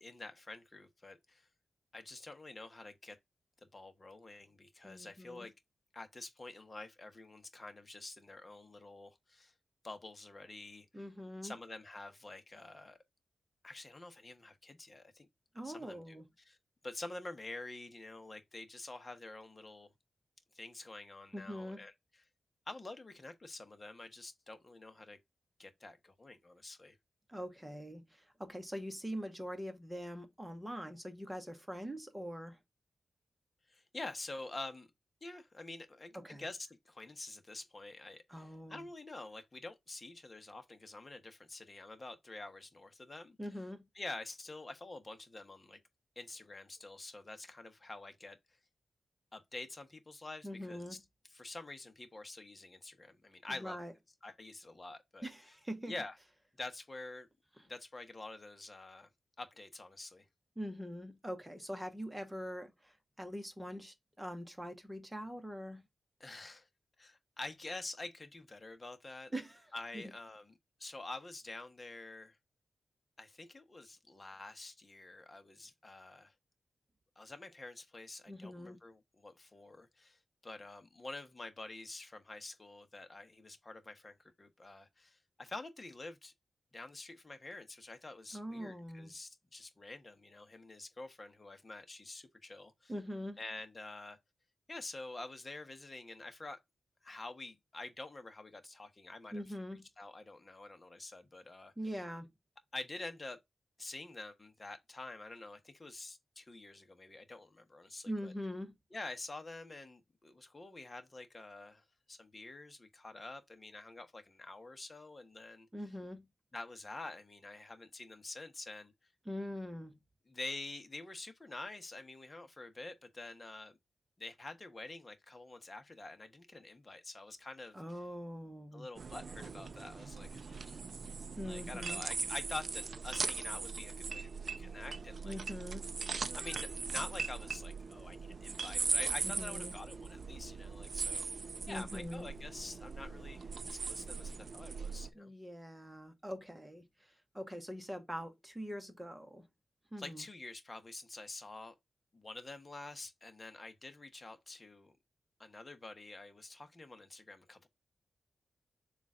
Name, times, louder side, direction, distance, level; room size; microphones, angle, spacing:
voice 1, 0.0-1.5 1.9-3.2 3.7-5.5 5.9-9.5 9.8-11.0 11.4-13.0 13.6-15.3 15.6-16.6 16.8-19.9 20.5-21.9 22.7-25.2 25.6-27.0 33.7-34.9 35.2-43.4 43.9-45.8 46.2-48.4 49.3-51.0 51.3-53.8 54.2-55.3 55.9-56.2 56.6-57.3 57.6-59.1 59.4-60.2 66.2-66.7 67.0-69.3 69.7-70.5 70.8-72.4 73.2-76.3 77.2-86.3 86.7-92.9 93.4-94.2 94.7-96.6 97.0-99.6 100.0-101.7 102.7-103.4 103.8-108.3 108.9-115.7 116.5-118.9 120.3-123.7 124.2-128.0 128.7-131.1 131.4-135.4 136.3-141.2 141.7-145.3 150.0-151.7 152.1-155.0 155.4-157.7, left 2 dB, 25° left, 1.2 m, -47 dB
voice 2, 4.8-5.5 10.9-11.5 15.5-16.2 21.3-21.9 27.3-32.6 36.1-36.4 38.3-38.9 43.4-43.8 50.4-51.0 53.5-53.9 55.2-55.9 60.6-65.8 69.3-69.7 69.9-70.0 78.3-78.8 88.3-89.1 92.9-93.4 99.3-99.9 101.8-102.3 108.1-108.7 115.7-116.3 119.2-119.9 127.7-128.9 131.4-132.0 135.2-135.9 139.2-139.7 141.7-142.3 145.1-146.8 147.3-149.5 149.9-150.2, equal, 10° right, 1.2 m, -43 dB
sound 1, 129.0-145.1, right 4 dB, 50° right, 0.6 m, -39 dB
7.0 x 2.5 x 5.4 m
wide cardioid pair, 145°, 0 cm